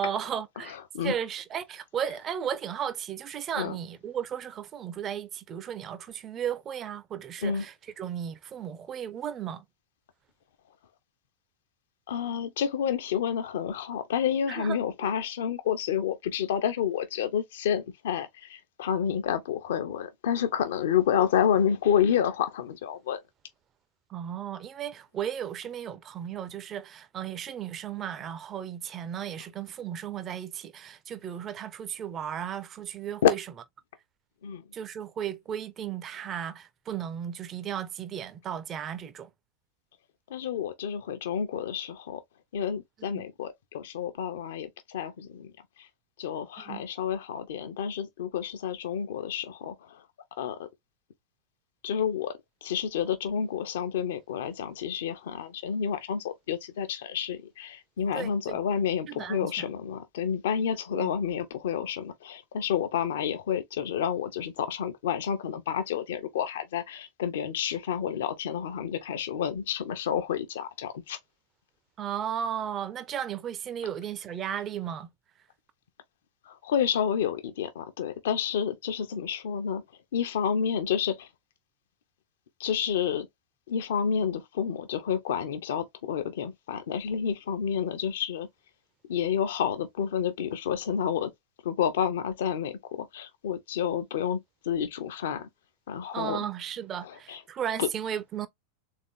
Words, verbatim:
哦，嗯。确实。哎，我哎，我挺好奇，就是像嗯。你如果说是和父母住在一起，比如说你要出去约会啊，或者是嗯。这种，你父母会问吗？呃，这个问题问得很好，但是因为还没有发生过，所以我不知道。但是我觉得现在他们应该不会问，但是可能如果要在外面过夜的话，他们就要问。哦，因为我也有身边有朋友，就是嗯、呃也是女生嘛，然后以前呢也是跟父母生活在一起，就比如说她出去玩儿啊，出去约会什么，嗯。就是会规定她不能就是一定要几点到家这种。但是我就是回中国的时候，因为在美国有时候我爸爸妈妈也不在或者怎么样，就还稍微好点。但是如果是在中国的时候，呃，就是我其实觉得中国相对美国来讲，其实也很安全。你晚上走，尤其在城市里，你晚上走在对对，外面也是不会有什很安全。么嘛。对，你半夜走在外面也不会有什么。但是我爸妈也会就是让我就是早上晚上可能八九点，如果还在跟别人吃饭或者聊天的话，他们就开始问什么时候回家这样子。哦，那这样你会心里有一点小压力吗？会稍微有一点啊，对。但是就是怎么说呢？一方面就是就是一方面的父母就会管你比较多，有点烦。但是另一方面呢，就是也有好的部分，就比如说现在我如果爸妈在美国，我就不用自己煮饭，然后嗯，是的，突然行为不能。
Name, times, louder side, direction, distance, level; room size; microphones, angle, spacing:
voice 1, 0.0-9.6 14.5-15.1 24.1-33.4 34.7-39.3 43.1-43.2 46.6-46.8 58.1-58.6 59.1-59.6 60.9-61.1 72.0-75.1 96.1-98.5, right 9 dB, 30° right, 0.7 m, -35 dB
voice 2, 0.6-1.1 3.5-3.8 7.4-7.7 12.1-23.2 33.2-33.3 34.4-34.6 40.3-42.2 42.5-45.5 45.8-45.9 46.2-50.0 50.4-50.7 51.8-71.2 76.5-79.8 80.1-81.3 82.6-83.3 83.7-88.5 89.1-91.3 91.6-95.5 95.9-96.4 97.0-97.4 97.8-97.9, left 8 dB, 55° left, 0.9 m, -29 dB
3.7 x 3.7 x 3.3 m
figure-of-eight pair, 90°, 0 cm